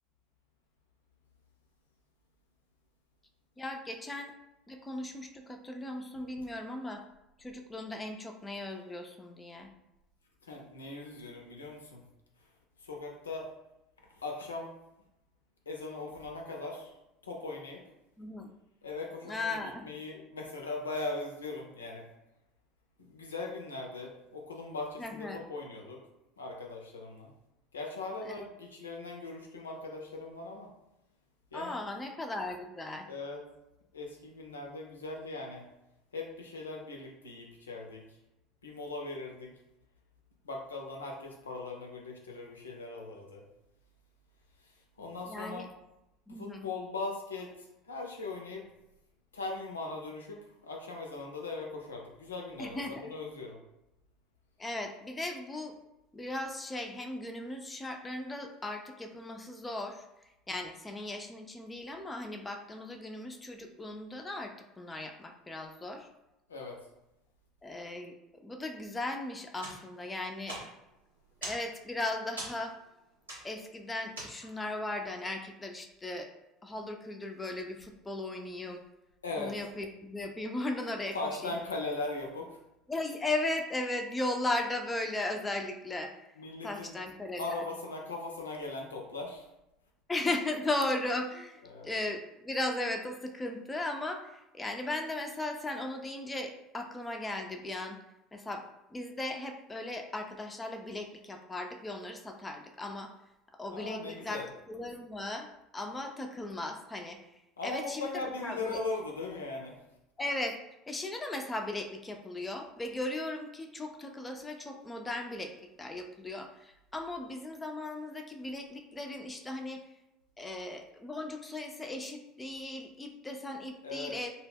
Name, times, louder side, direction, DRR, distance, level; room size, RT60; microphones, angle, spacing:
voice 1, 3.6-4.3 4.7-7.0 7.4-9.7 18.2-18.5 19.3-19.9 25.0-25.4 28.3-28.4 31.5-33.1 45.3-45.6 46.3-46.7 52.6-53.1 54.6-55.7 56.1-60.0 60.5-66.1 67.6-68.1 68.4-70.6 71.4-72.7 73.4-76.3 76.6-78.8 79.4-81.2 82.9-86.1 86.6-87.5 90.1-98.0 98.3-98.6 98.9-103.1 103.6-104.4 104.7-105.5 105.7-107.2 107.6-108.1 108.4-108.8 110.2-110.6 110.9-115.5 115.8-119.8 120.4-124.3, left 2 dB, 15° left, 4 dB, 0.4 m, -37 dB
voice 2, 10.4-12.0 12.8-13.5 14.2-14.7 15.7-16.9 17.2-17.8 18.8-22.0 23.0-26.0 26.4-27.3 27.7-30.7 31.5-31.8 33.1-33.4 33.9-35.6 36.1-38.2 38.6-39.5 40.4-43.4 44.6-45.7 46.3-48.7 49.3-53.6 66.5-66.8 79.2-79.6 81.1-82.6 86.3-87.0 87.4-89.5 91.6-91.9 103.7-104.5 107.6-109.8 123.8-124.2, left 3 dB, 85° left, 0 dB, 0.4 m, -39 dB
sound 1, 69.5-74.8, right 1 dB, 85° right, 0.8 m, -45 dB
2.1 x 2.1 x 3.4 m, 0.91 s
figure-of-eight pair, 70°, 0 cm